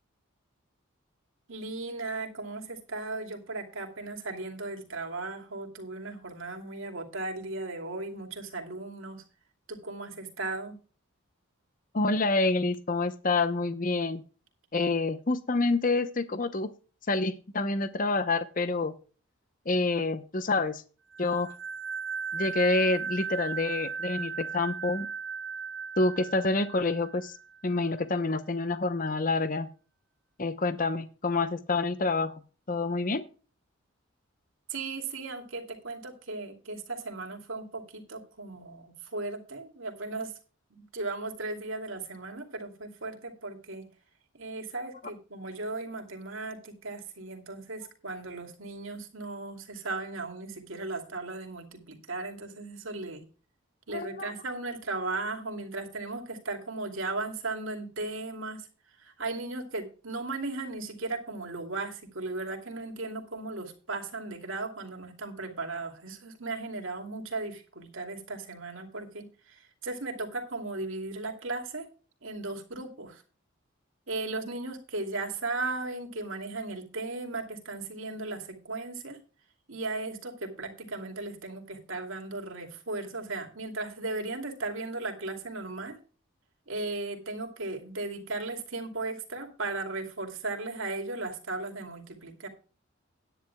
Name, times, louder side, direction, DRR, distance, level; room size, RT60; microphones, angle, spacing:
voice 1, 1.5-9.2 9.7-10.8 34.7-40.3 40.7-43.9 44.3-53.2 53.9-58.6 59.0-71.9 72.2-73.2 74.1-79.2 79.7-86.0 86.7-92.5, right 3 dB, 65° right, 4 dB, 2.6 m, -36 dB
voice 2, 11.9-14.2 14.7-16.7 17.1-18.9 19.7-20.8 21.2-21.5 22.3-25.1 26.0-27.4 27.6-29.7 30.4-32.4 32.7-33.2 53.9-54.3, left 3 dB, 40° left, 12 dB, 0.7 m, -27 dB
sound 1, 21.1-27.6, right 6 dB, 85° right, 1.6 m, -37 dB
17.0 x 10.0 x 2.3 m, 0.36 s
head